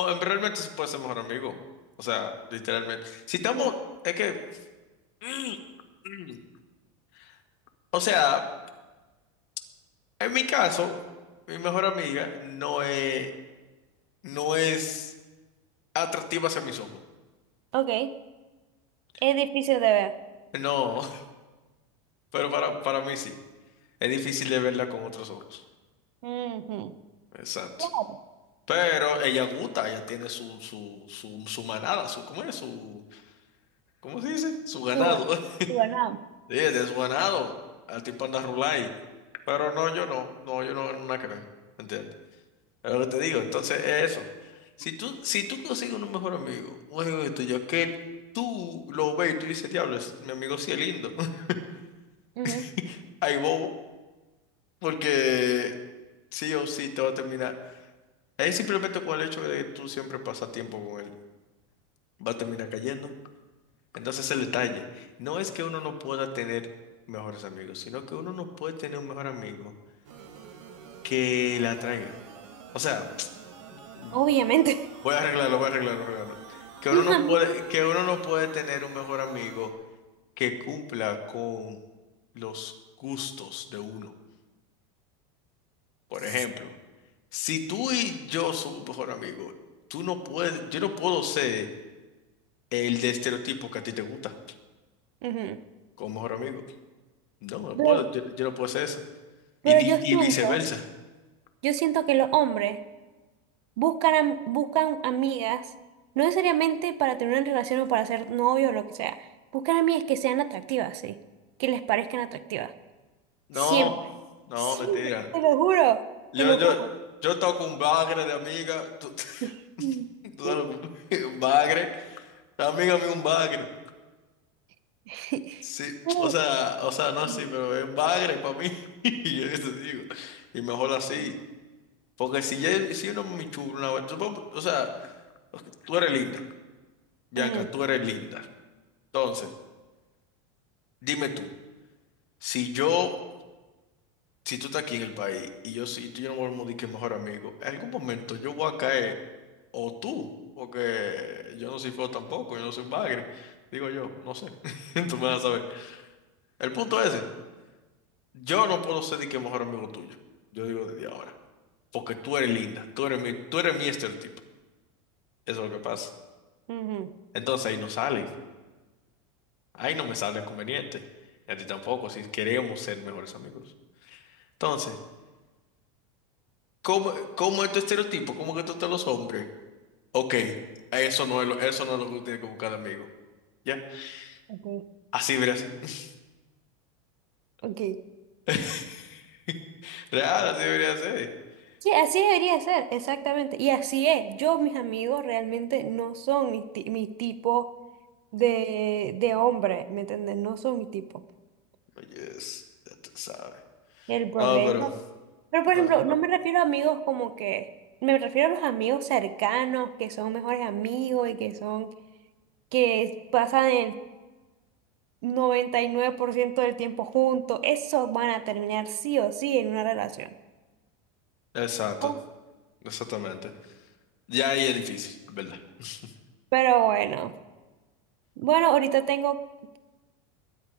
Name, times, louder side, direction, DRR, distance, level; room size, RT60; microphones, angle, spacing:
voice 1, 0.0-1.6 2.0-3.7 4.0-4.4 5.2-5.6 6.0-6.4 7.2-7.3 7.9-8.4 10.2-11.0 11.5-13.3 14.2-15.1 15.9-17.0 20.5-21.2 22.3-23.3 24.0-25.6 27.4-27.9 28.7-33.2 34.0-35.4 36.5-37.5 37.9-38.9 39.5-41.4 41.8-42.1 42.8-44.2 44.8-47.9 48.3-51.5 52.4-53.7 54.8-55.7 56.3-57.8 58.4-61.1 62.2-63.1 63.9-66.6 67.1-69.7 71.0-72.1 72.7-73.3 73.7-74.2 75.0-79.7 80.4-81.8 82.3-82.7 83.0-84.1 86.1-86.7 87.3-89.5 89.9-91.7 92.7-94.3 96.0-96.6 97.4-98.0 98.4-99.0 99.7-100.8 113.5-113.9 114.5-115.3 116.3-116.8 117.2-119.5 119.8-119.9 120.4-120.8 121.1-122.2 122.6-123.6 125.6-131.3 132.2-135.1 135.5-136.4 137.3-138.5 139.1-139.5 141.0-141.5 142.4-143.1 144.4-149.1 149.7-150.3 150.6-156.0 156.6-157.2 158.3-160.1 160.5-161.2 161.9-164.3 165.5-166.1 167.3-168.3 169.8-171.0 171.5-173.6 174.1-174.2 174.6-174.9 176.8-179.4 180.1-180.5 180.9-183.1 183.6-184.4 185.1-186.1 188.5-189.2 189.8-191.3 202.0-203.5 204.0-204.1 204.4-204.9 205.8-205.9 221.5-222.1 222.8-223.5 224.3-226.0, left 10 dB, 55° left, 6 dB, 1.6 m, -29 dB
voice 2, 17.7-18.1 19.2-20.1 26.2-26.9 27.8-28.2 34.9-35.2 35.7-36.2 52.4-52.6 74.1-74.9 76.9-77.4 95.2-95.6 97.7-98.0 99.6-100.6 101.6-102.8 103.8-105.7 106.2-109.2 109.5-111.2 111.6-112.7 113.5-113.9 114.7-116.0 116.4-116.8 119.4-119.5 119.8-120.1 120.4-120.6 125.1-125.6 126.1-126.3 127.3-127.4 137.4-137.7 166.7-167.1 184.5-184.8 187.6-188.0 191.8-197.7 198.3-201.0 204.1-204.9 205.5-207.7 208.0-211.9 212.7-214.0 215.2-220.3 222.0-222.2 226.5-227.3 228.4-229.4, right 12 dB, 65° right, 14 dB, 0.8 m, -25 dB
sound 1, 70.0-79.7, right 6 dB, 80° right, 2.4 m, -47 dB
21.5 x 10.5 x 4.9 m, 1.2 s
supercardioid pair, 160°, 15 cm